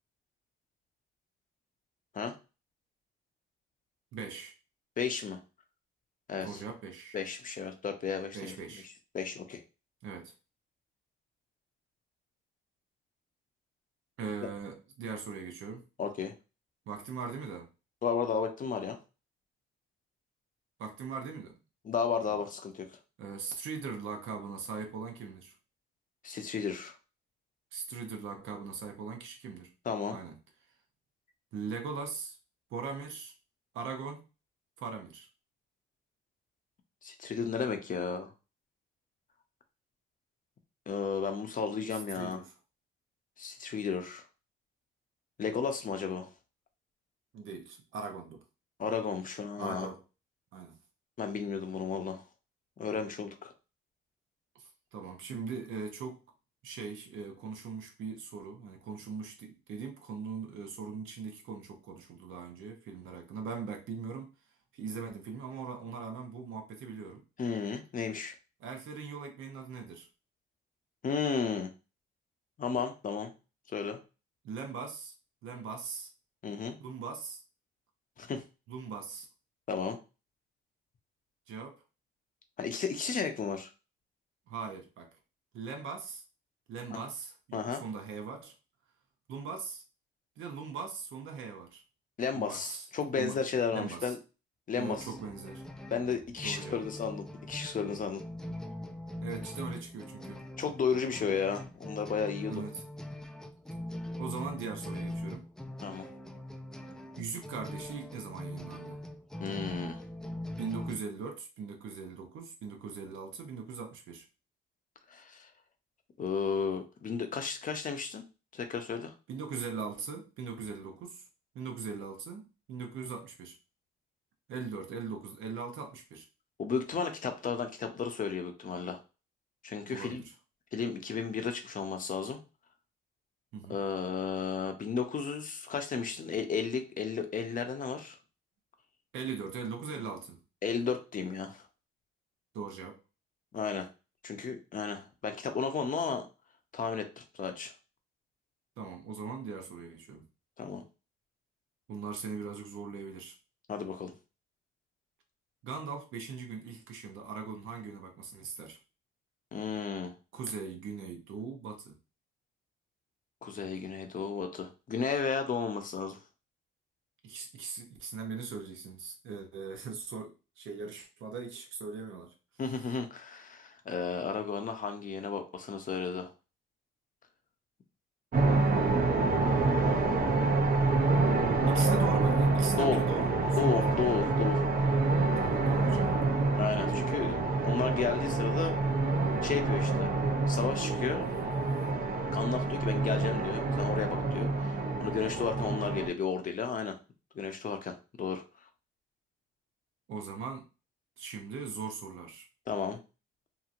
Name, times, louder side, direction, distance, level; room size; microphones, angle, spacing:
voice 1, 4.1-4.5 6.4-7.2 8.3-8.9 10.0-10.3 14.2-15.8 16.9-17.7 20.8-21.5 22.2-22.4 23.2-25.5 27.7-29.7 30.1-30.4 31.5-32.4 32.7-33.3 33.7-34.2 34.8-35.3 41.9-42.5 47.3-48.4 49.6-50.0 50.5-50.8 54.5-56.2 56.6-64.3 64.7-67.2 68.6-70.1 74.4-75.1 75.4-76.1 76.8-77.4 78.7-79.3 81.5-81.8 84.5-85.1 85.5-86.2 86.7-88.5 89.3-89.8 90.4-91.8 92.3-92.9 93.1-93.4 93.7-94.1 94.7-95.6 96.4-96.8 99.2-100.4 102.5-102.8 104.2-105.5 107.2-109.0 110.6-114.2 119.3-121.2 121.5-123.6 124.5-126.3 129.9-130.3 133.5-133.8 139.1-140.4 142.5-143.0 148.8-150.2 151.9-153.4 155.6-158.8 160.3-162.0 167.2-172.3 181.7-184.0 185.4-186.2 191.2-191.5 195.5-195.8 200.1-200.7 201.2-202.5, right 5 dB, 80° right, 0.8 m, -40 dB
voice 2, 5.0-5.4 6.3-6.6 7.1-8.6 9.1-9.6 16.0-16.3 18.0-19.0 21.8-22.9 26.2-26.9 29.9-30.2 37.0-38.3 40.9-42.4 43.4-44.2 45.4-46.3 48.8-49.9 51.2-52.2 52.8-53.5 67.4-68.3 71.0-71.7 72.6-73.3 73.7-74.0 76.4-76.8 78.2-78.4 79.7-80.0 82.6-83.7 86.9-87.0 87.5-87.8 92.2-94.2 94.7-95.1 95.9-98.2 100.6-102.6 105.8-106.1 109.4-110.0 115.1-115.5 116.2-118.2 118.5-119.1 126.6-129.0 129.6-130.2 130.7-132.4 133.7-138.2 140.6-141.6 143.5-143.9 144.2-146.3 146.7-147.7 150.6-150.8 153.7-154.1 159.5-160.1 163.4-166.2 172.6-176.3 179.9-180.0 182.8-183.0 183.6-184.6 186.6-187.4 187.6-188.8 189.4-190.1 190.5-191.3 192.3-197.0 197.3-198.4 202.7-203.0, left 6 dB, 45° left, 0.6 m, -33 dB
sound 1, 94.9-110.9, left 1 dB, 5° left, 0.3 m, -42 dB
sound 2, 178.3-196.1, right 3 dB, 45° right, 0.7 m, -27 dB
2.9 x 2.6 x 2.5 m
cardioid pair, 90°, 20 cm